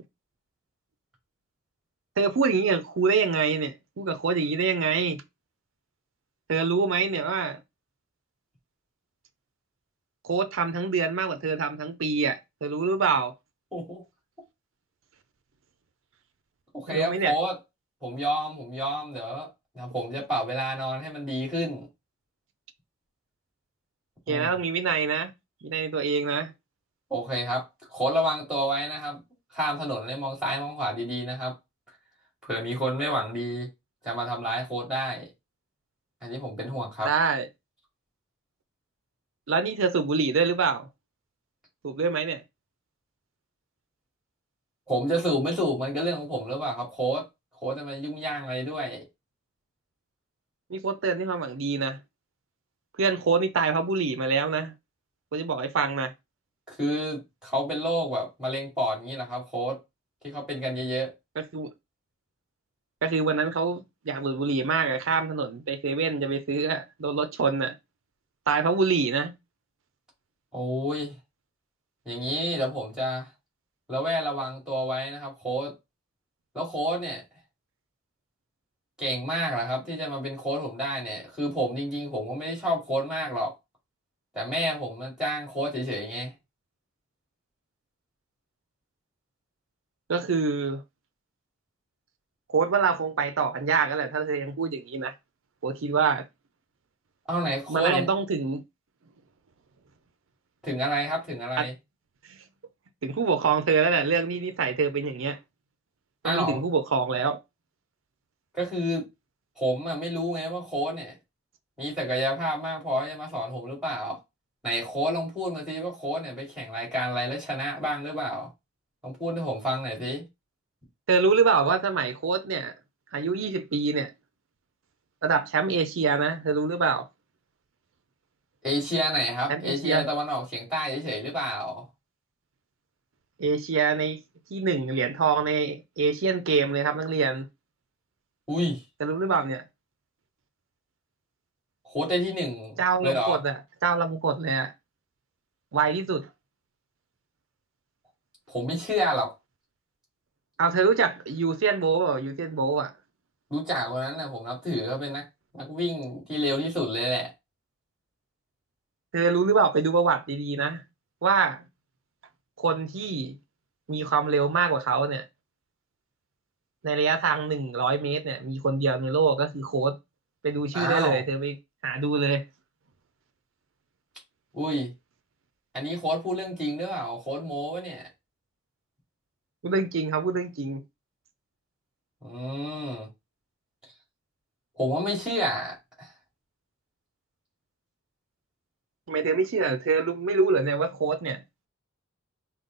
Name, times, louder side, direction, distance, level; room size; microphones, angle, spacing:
voice 1, 2.2-5.2 6.5-7.6 10.2-13.3 16.9-17.3 24.3-25.3 25.6-26.5 37.0-37.5 39.5-40.9 41.8-42.4 50.7-52.0 53.0-54.7 55.3-56.1 61.5-61.7 63.0-67.7 68.5-69.3 90.1-90.8 92.5-95.1 95.6-96.2 97.7-98.6 101.6-101.7 103.0-105.4 106.2-107.4 121.1-122.7 123.1-124.1 125.2-127.1 129.5-130.0 133.4-134.2 134.5-137.5 139.0-139.6 142.8-144.7 145.7-146.3 150.6-152.9 159.1-160.8 161.2-161.6 162.6-163.4 163.9-165.2 166.8-170.0 170.4-171.6 171.8-172.4 179.6-180.8 189.1-191.4, right 5 dB, 80° right, 0.5 m, -25 dB
voice 2, 13.7-14.0 16.7-17.5 18.0-19.5 19.7-21.9 24.3-24.6 27.1-27.6 27.9-29.2 29.5-31.5 32.4-33.7 34.0-35.3 36.2-37.1 44.9-47.2 47.6-49.0 56.7-59.8 60.2-61.1 70.5-71.1 72.1-73.3 73.9-75.7 76.5-77.2 79.0-83.5 84.3-86.3 97.3-98.1 100.6-101.7 106.2-106.6 108.5-109.1 109.6-111.1 111.8-114.2 114.6-118.5 119.0-120.3 128.6-131.9 138.5-138.8 141.8-143.4 148.5-149.3 153.5-155.2 155.5-157.3 170.7-171.2 174.5-174.9 175.7-178.0 182.2-183.1 184.8-186.1, equal, 5° right, 2.6 m, -29 dB
5.3 x 2.3 x 3.9 m
head